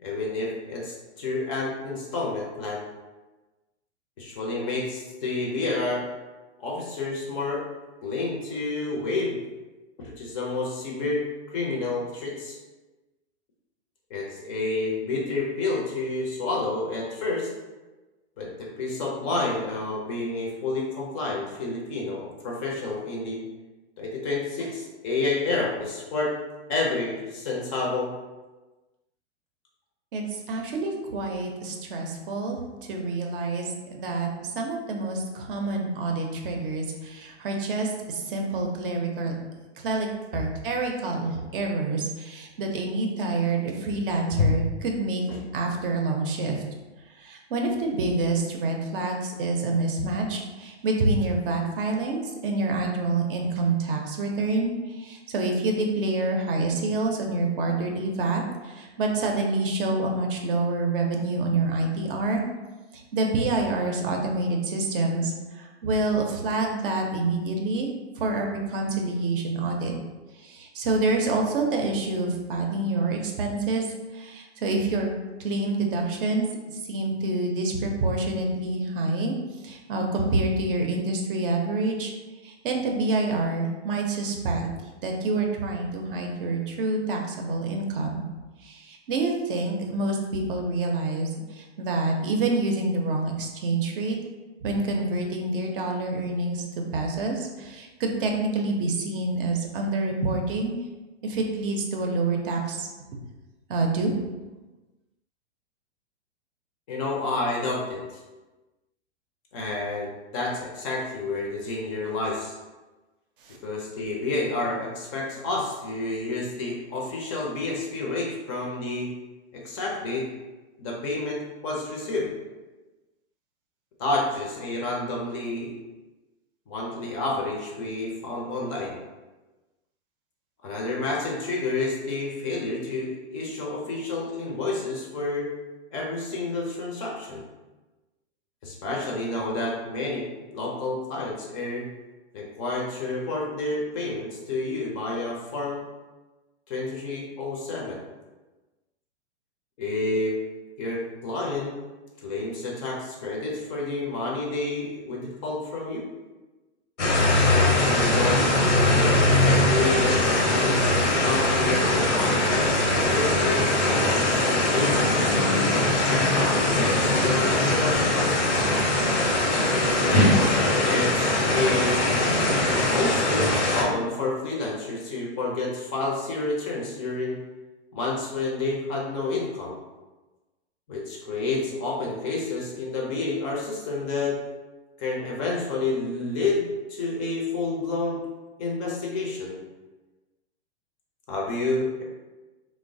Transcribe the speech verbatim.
even if it's through an installment plan. Usually makes the B R R officers more willing to waive, which is the most severe criminal treats. It's a bitter pill to swallow at first, but the peace of mind of being a fully compliant Filipino professional in the twenty twenty-six A I era is worth every centavo. It's actually quite stressful to realize that some of the most common audit triggers are just simple clerical, cleric, or clerical errors that any tired freelancer could make after a long shift. One of the biggest red flags is a mismatch between your V A T filings and your annual income tax return. So, if you declare high sales on your quarterly V A T, but suddenly show a much lower revenue on your I T R, the B I R's automated systems will flag that immediately for a reconciliation audit. So there's also the issue of padding your expenses. So if your claim deductions seem to disproportionately high uh, compared to your industry average, then the B I R might suspect that you are trying to hide your true taxable income. Do you think most people realize that even using the wrong exchange rate when converting their dollar earnings to pesos could technically be seen as underreporting if it leads to a lower tax uh, due? You know, I doubt it. And that's exactly where the danger lies. Because the B I R expects us to use the official B S P rate from the exact date the payment was received, not just a randomly monthly average we found online. Another massive trigger is the failure to issue official invoices for every single transaction, especially now that many local clients are required to report their payments to you via Form twenty-three oh seven. If your client claims a tax credit for the money they withhold from you, and you don't declare every single dollar every month, your first tax payments cannot get your actual tax. It's a it's also common for freelancers to forget file C returns during months when they had no income, which creates open cases in the B A R system that can eventually lead to a full blown investigation. Have you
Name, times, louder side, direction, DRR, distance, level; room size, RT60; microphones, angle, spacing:
voice 1, 0.0-2.8 4.2-6.1 6.6-7.6 8.0-9.4 10.0-11.2 11.5-12.6 14.1-17.5 18.4-23.4 24.0-26.3 26.7-28.1 44.3-44.5 45.3-45.4 106.9-108.0 109.5-112.6 113.6-119.1 119.5-120.2 120.8-122.3 124.0-125.7 126.7-129.0 130.6-135.5 135.9-137.4 138.6-140.3 140.5-141.9 142.3-145.8 146.7-148.0 149.8-150.4 150.8-151.8 152.2-156.1 157.5-158.5 159.0-162.1 163.0-168.5 170.8-172.2 172.7-177.4 177.9-179.8 180.9-184.4 185.0-188.2 188.6-189.6 191.3-192.0, left 3 dB, 30° left, -1 dB, 0.4 m, -29 dB
voice 2, 30.1-32.6 32.9-34.3 34.5-39.3 39.8-45.2 45.5-46.6 47.2-62.4 62.9-67.9 68.2-69.9 70.4-73.9 74.1-75.1 75.4-76.5 76.9-79.3 79.6-82.1 82.4-84.7 85.0-88.2 88.6-94.2 94.6-96.6 96.9-100.8 101.2-102.9 103.7-104.1 113.4-113.6, right 2 dB, 50° right, 2 dB, 0.5 m, -27 dB
sound 1, 157.0-173.8, left 1 dB, 85° left, 0.7 m, -21 dB
3.0 x 2.0 x 2.5 m, 1.2 s
hypercardioid pair, 110°, 35 cm